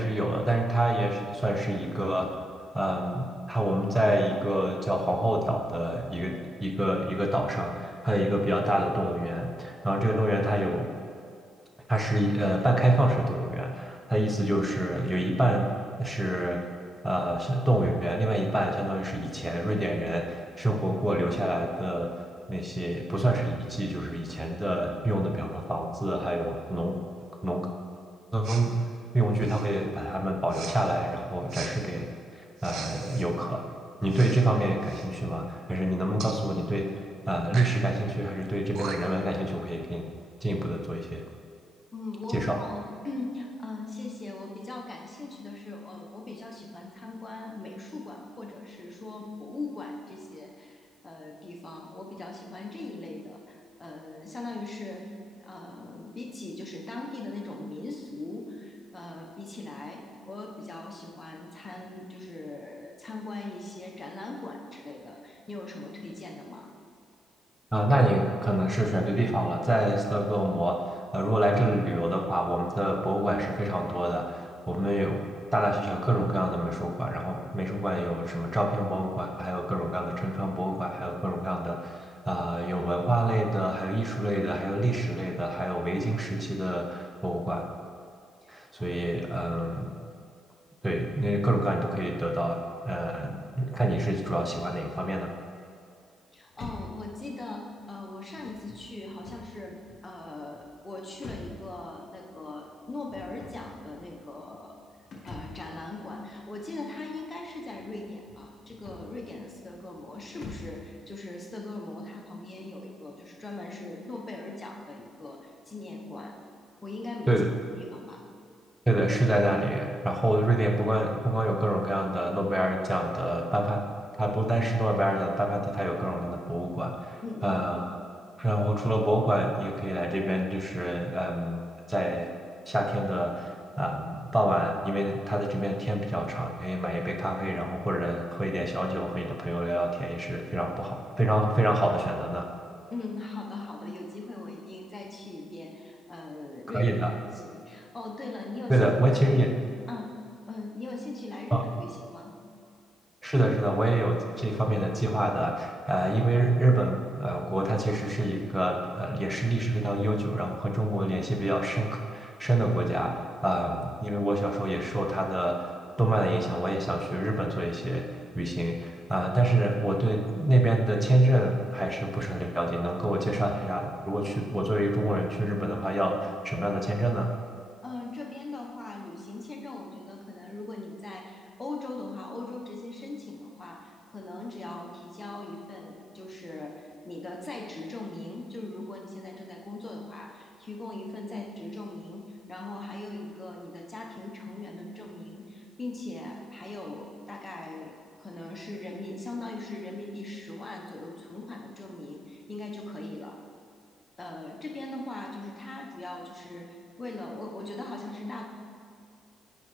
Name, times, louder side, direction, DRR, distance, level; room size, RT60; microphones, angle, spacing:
voice 1, 0.0-2.3 2.7-10.9 11.9-15.7 16.0-16.6 17.0-22.1 22.5-27.0 27.4-27.7 28.3-28.8 29.1-32.1 32.6-33.7 34.0-37.0 37.3-40.1 40.4-41.2 42.3-42.6 67.7-75.3 75.5-87.7 88.5-89.9 90.8-95.3 117.3-117.5 118.9-123.9 124.2-127.9 128.4-132.3 132.7-133.5 133.8-142.5 146.7-147.1 148.7-149.5 151.5-151.7 153.2-165.7 166.0-168.1 168.3-177.3, right 1 dB, 10° right, 2 dB, 0.8 m, -27 dB
Respiratory sounds, 28.4-28.7 29.3-29.8 30.5-30.8 31.5-31.7 32.6-33.3 34.1-34.5 34.8-35.1 36.2-36.4 37.4-37.8 38.5-38.6 38.7-39.2, right 6 dB, 80° right, 0.5 m, -39 dB
voice 2, 41.9-55.1 55.5-66.7 88.8-88.9 96.3-104.7 105.3-116.4 116.8-117.4 117.8-118.2 127.2-127.6 142.9-146.9 147.3-148.9 149.1-149.5 149.9-150.2 150.5-152.4 177.8-203.4 204.2-208.5, left 2 dB, 25° left, 0 dB, 1.0 m, -40 dB
sound 1, 96.5-110.9, left 2 dB, 55° left, 1.3 m, -48 dB
8.1 x 5.3 x 3.2 m, 2.3 s
cardioid pair, 90°, 0 cm